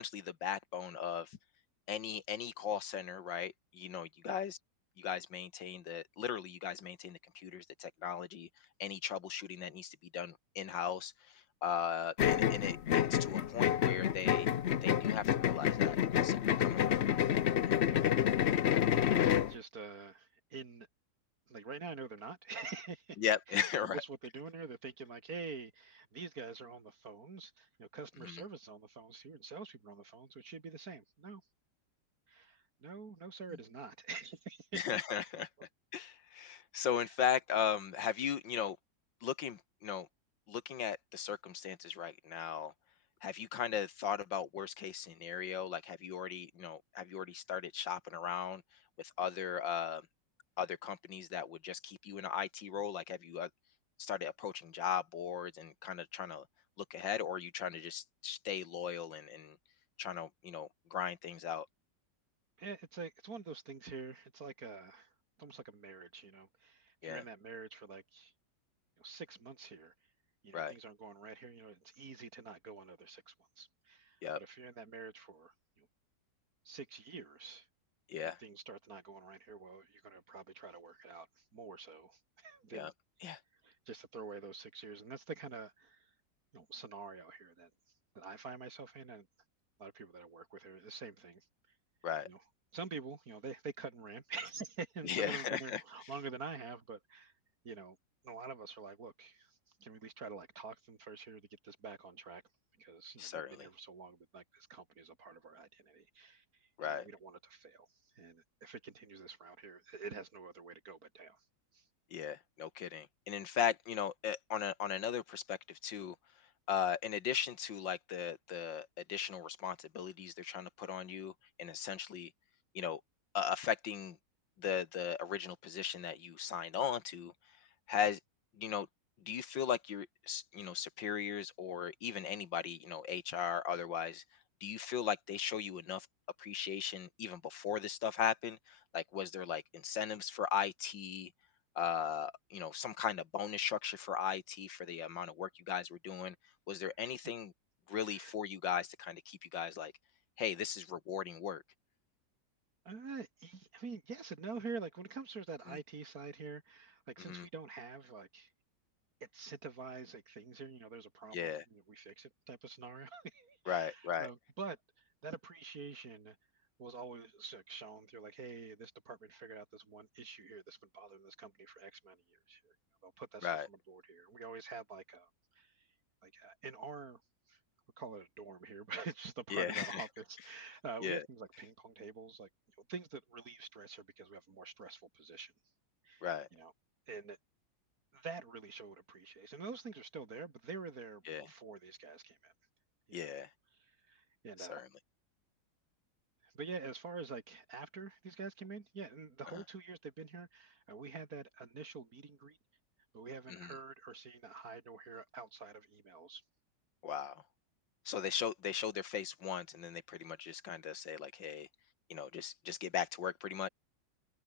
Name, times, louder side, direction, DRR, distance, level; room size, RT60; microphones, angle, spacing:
voice 1, 0.0-1.4 1.9-4.6 5.0-8.5 8.8-14.5 14.8-17.0 17.7-17.8 23.2-24.0 28.2-28.4 34.7-35.5 35.9-38.8 39.2-40.1 40.5-42.7 43.2-48.6 49.0-50.1 50.6-53.5 54.0-56.5 56.9-59.6 60.0-61.7 67.0-67.2 70.5-70.7 74.2-74.4 78.1-78.4 82.7-82.9 83.2-83.4 92.0-92.3 95.0-95.8 103.2-103.7 106.8-107.1 112.1-116.2 116.7-121.3 121.6-122.3 122.8-123.0 123.3-124.2 124.6-127.3 127.9-128.2 128.6-128.9 129.3-134.2 134.6-136.1 136.4-141.3 141.8-146.4 146.7-147.5 147.9-149.9 150.4-151.6 155.7-155.8 157.2-157.5 161.3-161.6 163.7-164.3 173.4-173.7 179.5-180.1 181.0-181.2 186.2-186.5 191.3-191.5 193.1-193.5 194.6-194.9 203.5-203.7 207.0-207.4 208.1-211.7 212.1-213.7, left 9 dB, 85° left, 2.1 m, -38 dB
sound 1, 12.2-19.5, left 10 dB, 60° left, 0.7 m, -29 dB
voice 2, 18.9-20.9 21.5-23.2 23.5-31.4 32.3-34.8 35.4-35.5 36.9-37.1 62.6-65.1 65.4-68.3 69.0-69.9 70.4-75.9 76.6-77.7 78.2-82.9 83.6-86.1 86.5-87.7 88.1-89.3 89.8-91.5 92.2-92.4 92.7-97.3 97.6-98.0 98.2-102.4 102.8-107.9 108.1-111.4 111.7-111.8 147.0-147.2 147.9-148.3 152.8-158.5 159.2-164.8 165.2-166.4 166.8-172.7 173.0-175.3 175.6-175.7 176.2-177.2 177.5-177.6 178.0-182.5 182.9-185.5 186.0-186.2 186.5-186.7 187.1-187.4 188.1-192.5 193.1-193.3 193.8-194.9 196.4-202.6 203.1-206.4, right 4 dB, 55° right, 2.8 m, -47 dB
open air
omnidirectional pair, 1.9 m